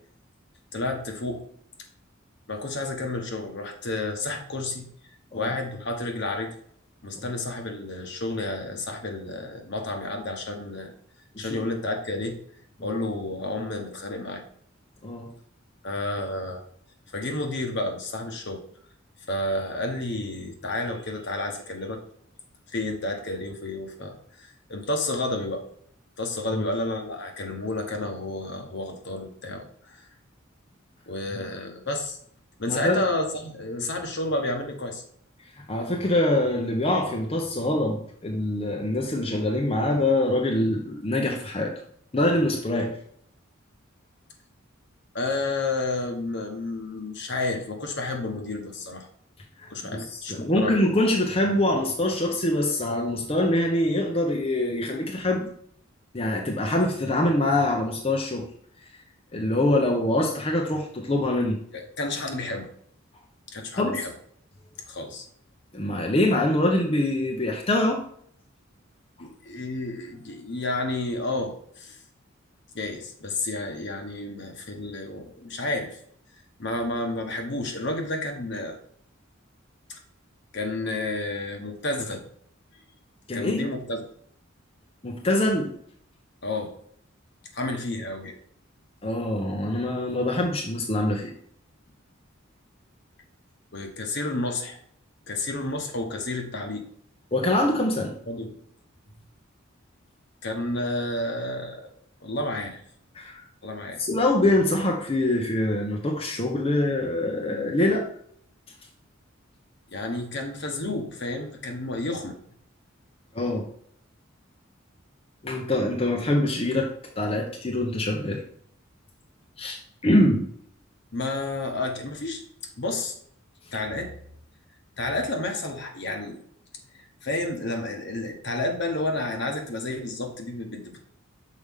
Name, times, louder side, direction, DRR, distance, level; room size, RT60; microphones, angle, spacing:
voice 1, 0.7-1.4 2.5-4.9 5.3-6.5 7.0-10.9 11.4-12.4 12.8-14.4 15.8-16.6 17.1-18.6 19.3-22.0 22.7-25.6 26.2-30.0 31.1-32.2 32.6-35.0 45.1-49.1 49.7-50.8 61.7-62.7 63.5-64.1 64.9-65.3 69.2-72.0 72.7-76.0 76.6-78.8 79.9-80.0 80.5-82.2 83.3-84.0 86.4-86.7 87.5-88.4 93.7-94.8 95.3-96.8 98.3-98.5 100.4-101.9 102.2-102.8 103.6-104.0 109.9-112.4 121.1-122.4 122.8-123.1 123.7-124.1 125.0-126.4 126.9-131.0, left 2 dB, 60° left, 4 dB, 1.2 m, -31 dB
voice 2, 32.7-33.1 35.7-41.7 42.1-42.9 49.6-55.5 56.1-58.5 59.3-61.6 63.8-63.9 65.7-68.0 83.3-83.6 85.0-85.7 89.0-91.3 97.3-98.2 103.1-103.4 104.0-108.1 113.3-113.7 115.4-118.4 119.6-120.5, left 1 dB, 30° left, 1 dB, 0.8 m, -24 dB
6.5 x 4.8 x 3.7 m, 0.64 s
head